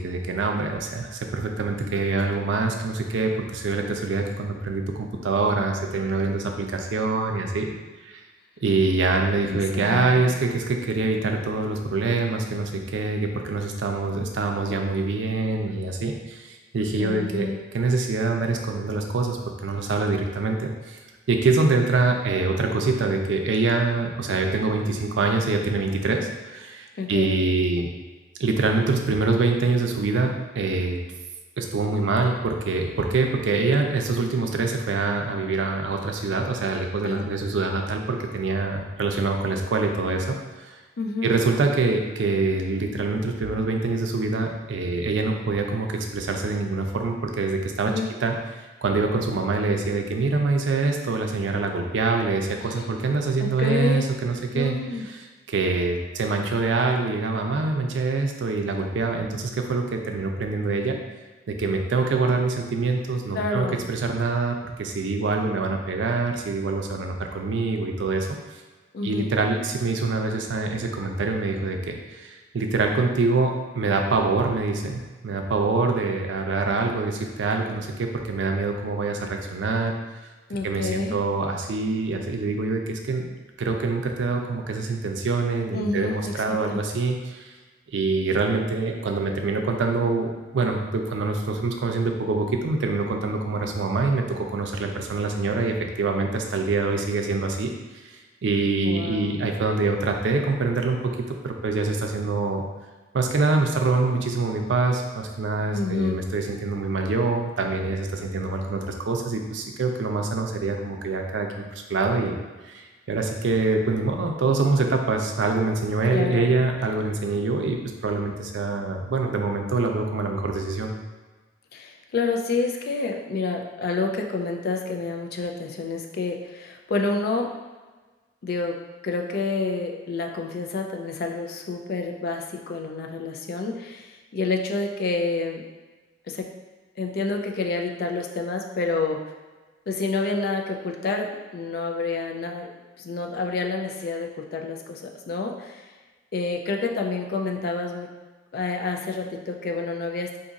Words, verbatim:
de que no, hombre, o sea, sé perfectamente que hay algo más, que no sé qué, porque se ve la casualidad que cuando prendí tu computadora se terminó viendo esa aplicación y así. Y ya me dijo de que, ay, es que, es que quería evitar todos los problemas, que no sé qué, que porque nos estábamos, estábamos ya muy bien y así. Y dije yo de que, qué necesidad de andar escondiendo las cosas porque no nos habla directamente. Y aquí es donde entra eh, otra cosita, de que ella, o sea, yo tengo veinticinco años, ella tiene veintitrés. Okay. Y literalmente los primeros veinte años de su vida eh, estuvo muy mal. Porque, ¿Por qué? Porque ella estos últimos tres se fue a, a vivir a, a otra ciudad, o sea, lejos de, la, de su ciudad natal, porque tenía relacionado con la escuela y todo eso. Uh-huh. Y resulta que, que literalmente los primeros veinte años de su vida eh, ella no podía como que expresarse de ninguna forma, porque desde que estaba chiquita, cuando iba con su mamá y le decía de que mira, ma, hice esto, la señora la golpeaba y le decía cosas, ¿por qué andas haciendo okay. eso? Que no sé qué, uh-huh. que se manchó de algo y llegaba, mamá, me manché esto, y la golpeaba. Entonces, ¿qué fue lo que terminó aprendiendo ella? De que me tengo que guardar mis sentimientos, no claro. tengo que expresar nada, porque si digo algo me van a pegar, si digo algo se van a enojar conmigo y todo eso. Uh-huh. Y literal, sí me hizo una vez esa, ese comentario, me dijo de que literal contigo me da pavor, me dice, me da pavor de hablar algo, decirte algo, no sé qué, porque me da miedo cómo vayas a reaccionar, okay. que me siento así y así. Y le digo yo de que es que creo que nunca te he dado como que esas intenciones, uh-huh. te he demostrado algo así. Y realmente cuando me terminó contando, bueno, cuando nos, nos fuimos conociendo poco a poquito, me terminó contando cómo era su mamá y me tocó conocerle en persona a la señora, y efectivamente hasta el día de hoy sigue siendo así. Y, wow. y ahí fue donde yo traté de comprenderlo un poquito, pero pues ya se está haciendo, más que nada me está robando muchísimo mi paz, más que nada este, uh-huh. me estoy sintiendo muy mal yo, también ella se está sintiendo mal con otras cosas, y pues sí creo que lo más sano sería como que ya cada quien por su lado. Y, y ahora sí que, pues no, todos somos etapas, algo me enseñó él, yeah. ella, algo le enseñé yo, y pues probablemente sea, bueno, de momento la veo como la mejor decisión. Claro, sí, es que, mira, algo que comentas que me da mucho la atención es que, bueno, uno, digo, creo que la confianza también es algo súper básico en una relación, y el hecho de que, o sea, entiendo que quería evitar los temas, pero pues si no había nada que ocultar, no habría nada, pues no habría la necesidad de ocultar las cosas, ¿no? Eh, creo que también comentabas eh, hace ratito que, bueno, no habías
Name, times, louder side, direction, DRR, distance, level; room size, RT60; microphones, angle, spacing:
voice 1, 0.0-7.7 8.1-8.2 8.6-21.0 21.3-27.9 28.4-31.0 31.6-40.8 41.2-47.9 48.2-48.4 48.8-54.8 55.5-61.0 61.5-68.3 69.0-79.9 80.6-83.3 83.6-87.4 87.9-97.7 98.4-102.6 103.1-112.3 112.6-120.9, right 3 dB, 90° right, 3 dB, 0.4 m, -25 dB
voice 2, 9.3-10.5 17.0-17.6 27.0-27.3 37.0-37.3 41.0-41.3 47.8-48.1 52.6-53.0 53.4-54.0 54.5-55.0 63.3-63.8 68.9-69.3 80.5-81.2 85.7-86.8 98.8-99.4 105.7-106.2 116.1-116.5 121.7-127.5 128.4-135.6 136.3-136.5 137.0-139.2 139.9-142.7 143.0-145.9 146.3-148.1 148.5-150.4, left 3 dB, 55° left, 3 dB, 0.4 m, -28 dB
2.6 x 2.4 x 3.9 m, 1.3 s
head